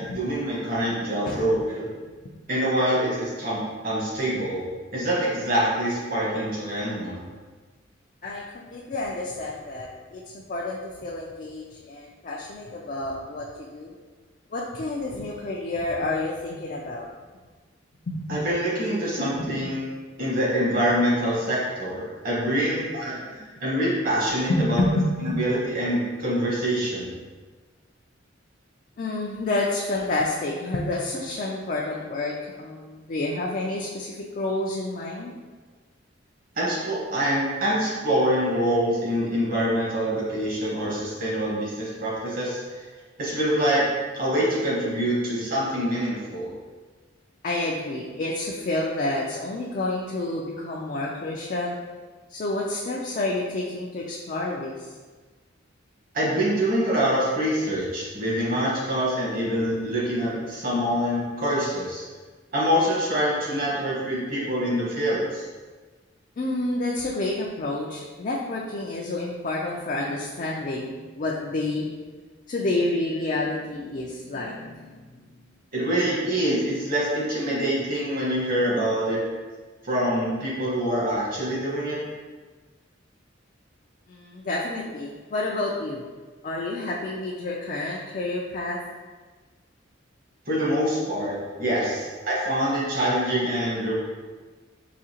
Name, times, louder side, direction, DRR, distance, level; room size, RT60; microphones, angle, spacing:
voice 1, 0.0-1.9 2.5-4.7 4.9-7.2 18.3-19.8 20.2-24.8 25.2-27.1 36.5-42.9 43.2-43.8 44.1-46.5 56.1-62.0 62.5-65.4 75.7-79.2 79.8-82.0 90.5-93.9, equal, 50° right, -6 dB, 1.3 m, -25 dB
voice 2, 8.2-13.9 14.5-17.1 18.1-18.4 19.3-19.5 24.5-25.5 29.0-35.3 47.4-51.8 52.3-54.9 66.4-71.9 72.5-75.1 84.1-86.0 86.4-88.8, left 2 dB, 45° left, -3 dB, 0.4 m, -29 dB
4.9 x 2.7 x 2.9 m, 1.4 s
head